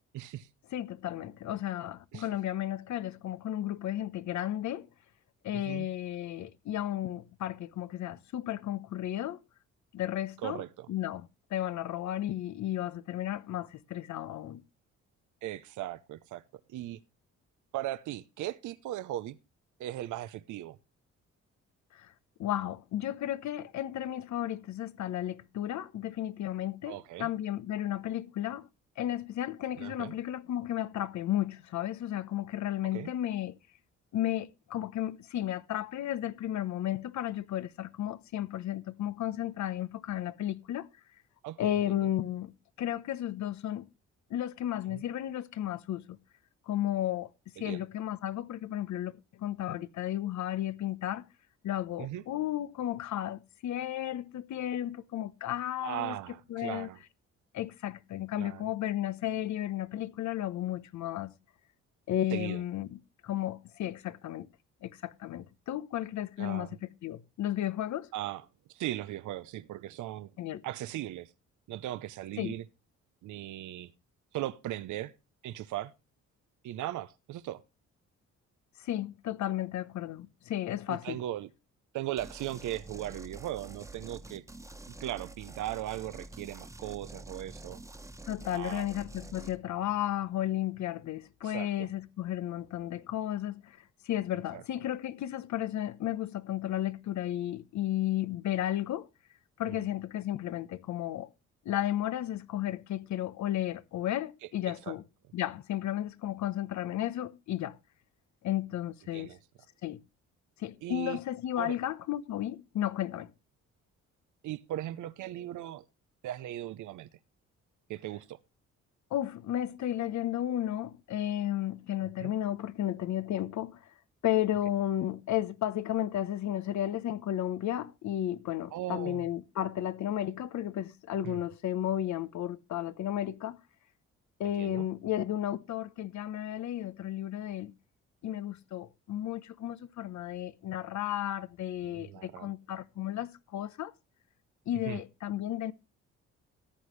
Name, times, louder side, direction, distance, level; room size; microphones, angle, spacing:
voice 1, 0.1-0.5 2.1-2.3 5.5-5.9 10.4-10.9 15.4-16.4 16.7-17.0 17.7-19.4 19.8-20.8 26.9-27.3 29.8-30.1 32.9-33.1 41.4-41.8 44.9-45.0 47.6-47.8 52.0-52.2 55.8-57.0 58.4-58.6 62.3-62.6 66.4-66.7 68.1-68.4 68.7-70.3 70.6-71.3 71.7-72.6 73.2-73.9 74.3-75.1 75.4-75.9 76.6-77.6 80.9-81.5 81.9-84.4 85.0-87.8 88.5-88.9 91.4-91.9 94.5-94.6 99.7-99.8 109.1-109.4 110.8-111.2 111.6-111.7 114.4-115.8 116.2-117.1 117.9-118.4 122.2-122.3 128.7-129.2 131.2-131.4 134.6-134.9 141.8-142.5 144.9-145.0, right 14 dB, 75° right, 0.7 m, -38 dB
voice 2, 0.7-4.9 5.4-9.4 9.9-10.6 10.9-14.6 21.9-22.1 22.4-28.7 29.0-33.5 34.1-40.9 41.6-43.9 44.3-46.2 46.7-47.3 47.5-51.2 51.6-56.2 56.5-56.9 57.5-61.4 62.1-64.5 64.8-68.1 70.4-70.6 72.4-72.6 78.8-81.2 88.3-93.8 94.0-99.1 99.6-101.3 101.6-105.0 105.3-107.8 108.4-109.3 109.8-110.0 110.6-113.3 119.1-123.8 124.2-133.6 134.4-137.7 138.2-143.9 144.7-145.7, left 12 dB, 70° left, 1.0 m, -33 dB
sound 1, 82.2-89.6, right 2 dB, 10° right, 1.3 m, -47 dB
14.0 x 9.4 x 3.2 m
cardioid pair, 90°, 30 cm